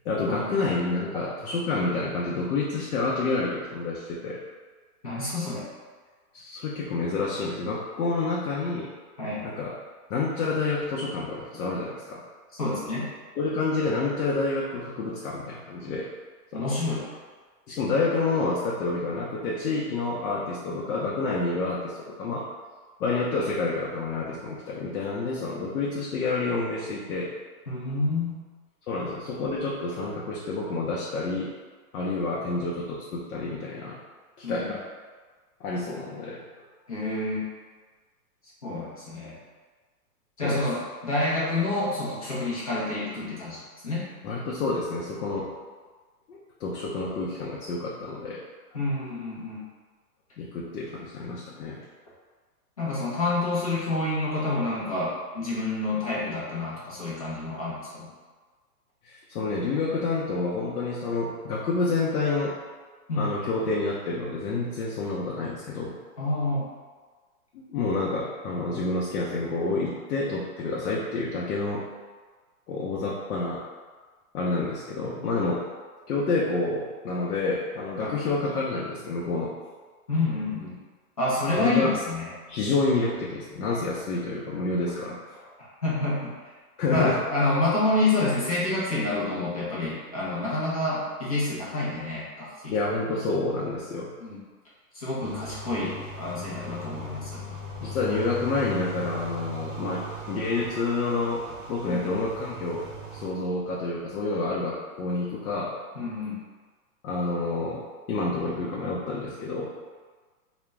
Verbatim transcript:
で、あと学内になんか図書館みたいな感じで独立してアートギャラリーが存在してて、なんすかそれ。それ結構珍しいんです。学校の中に、はい。なんか、なんちゃら大学図書館とか普通あるじゃないですか。そうですね。そういう感じで、なんちゃら大学博物館みたいな感じで、面白い。しかも大学のものを扱ってるわけではなくて、地域のアーティストとか、学内にいるアーティストとか、まあ、場合によっては世界からたまにアーティストも来たりみたいなんで、その独立してギャラリーを運営していて、うん、そうなんですよ。そこでちょっと参画して僕も出したり、あるいは展示をちょっと作ったりみたいな機会がありそうなので。へえ、そうなんですね。じゃあその大学のその特色に惹かれていくっていう感じですね。割とそうですね、そこの特色の空気感が強かったので、うんうんうん、行くっていう感じになりましたね。なんかその担当する教員の方もなんか自分のタイプだったなとかそういう感じもあるんですか？そのね、留学担当は本当にその学部全体の、うん、あの協定になっているので全然そんなことはないんですけど、あもうなんかあの自分の好きな専攻を言って取ってくださいっていうだけのこう大雑把なあれなんですけど、まあでも協定校なのであの学費はかからないんですね、向こうの。うんうんうん。あ、それはいいですね。非常に魅力的ですね。なんせ安いというか無料ですから。まあ、あのまともにそうですね、正規学生になろうと思うとやっぱりあのなかなかイギリス高いんでね、学費。いや、ほんとそうなんですよ。うん、すごく賢いあの選択だと思います。実は入学前にだからあの、まあ、芸術の僕のやってる音楽環境創造科というかそういうのがある学校に行くか、うんうん、あの今のところ行くか迷ったんですけど、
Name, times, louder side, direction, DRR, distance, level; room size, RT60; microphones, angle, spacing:
voice 1, 0.0-4.4 6.3-8.9 9.4-9.7 10.1-12.2 13.4-16.1 16.5-16.8 17.7-22.5 23.0-27.3 28.9-31.5 31.9-34.0 34.4-34.8 35.6-36.4 40.4-40.6 44.2-45.5 46.3-48.4 48.7-48.8 50.4-51.9 59.0-62.6 63.2-65.9 67.5-71.8 72.7-73.6 74.3-75.6 76.1-79.5 81.6-82.0 82.5-85.2 86.8-87.2 92.7-94.1 97.8-102.9 103.1-105.7 107.0-109.7, left 3 dB, 70° left, -4 dB, 0.6 m, -28 dB
voice 2, 5.0-5.6 9.2-9.5 12.5-13.1 16.5-17.0 27.7-28.4 34.4-34.7 36.9-37.5 38.6-39.4 40.4-43.6 43.8-44.0 48.7-49.6 52.8-58.1 63.1-63.3 66.2-66.7 78.0-78.1 80.1-80.7 81.2-82.3 85.8-86.3 86.9-92.7 94.2-94.4 94.9-97.4 101.9-102.1 106.0-106.4, left 2 dB, 25° left, -8 dB, 0.3 m, -28 dB
sound 1, 95.2-103.3, right 1 dB, 55° right, 0.6 m, -39 dB
2.1 x 2.0 x 3.4 m, 1.4 s
hypercardioid pair, 140°, 46 cm